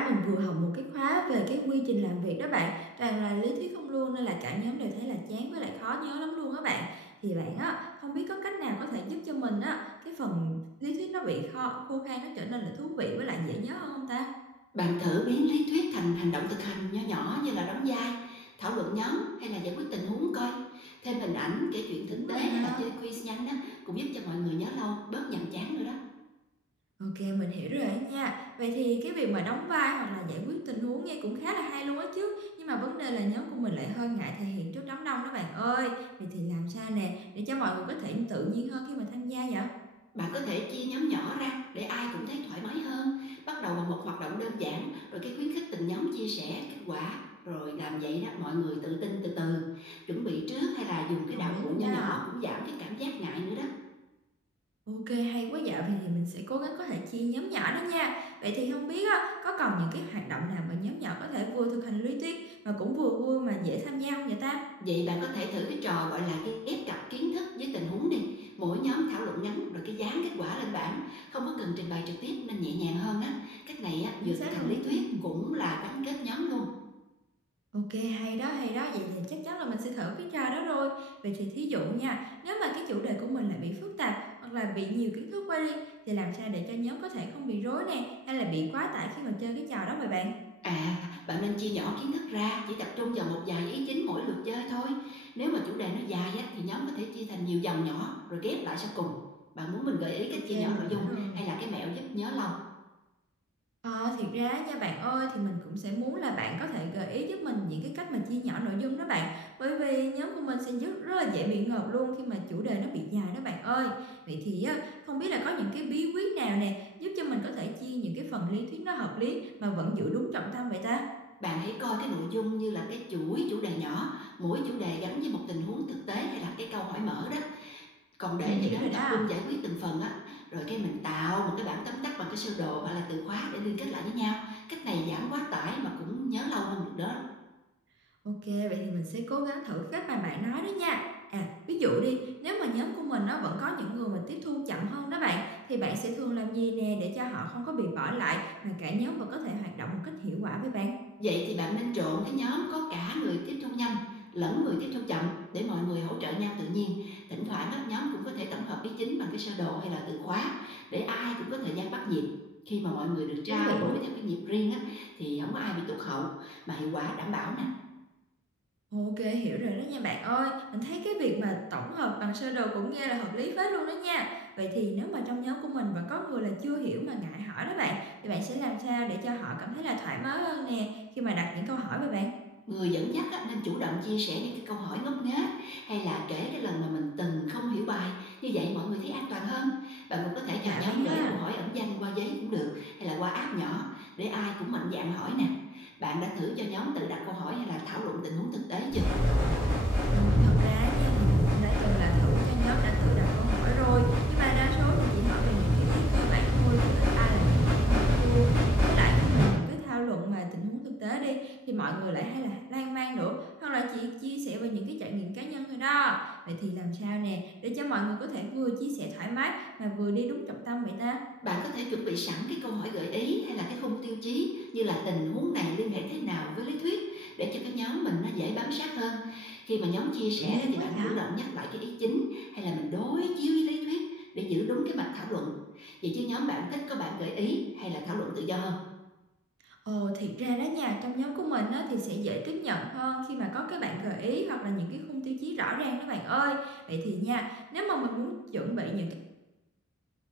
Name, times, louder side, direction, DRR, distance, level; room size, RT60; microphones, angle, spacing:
voice 1, 0.0-14.3 22.1-22.9 27.0-39.7 51.4-52.2 54.9-64.6 74.2-75.2 77.7-85.8 86.1-90.3 100.5-101.4 103.8-121.0 128.4-129.2 138.2-141.0 141.3-150.9 163.5-164.0 168.9-182.3 190.6-191.3 200.1-221.2 230.4-231.2 239.9-249.1, right 2 dB, 55° right, 4 dB, 0.4 m, -32 dB
voice 2, 14.7-26.0 40.1-47.2 47.4-53.7 64.8-76.7 90.6-99.1 99.6-102.5 121.4-127.9 128.2-137.2 151.2-162.2 162.7-167.7 182.7-199.1 221.4-235.5 235.8-238.8, left 1 dB, 25° left, 0 dB, 0.5 m, -33 dB
sound 1, 198.9-209.5, equal, 10° right, 1.0 m, -25 dB
4.1 x 2.9 x 3.0 m, 1.0 s
head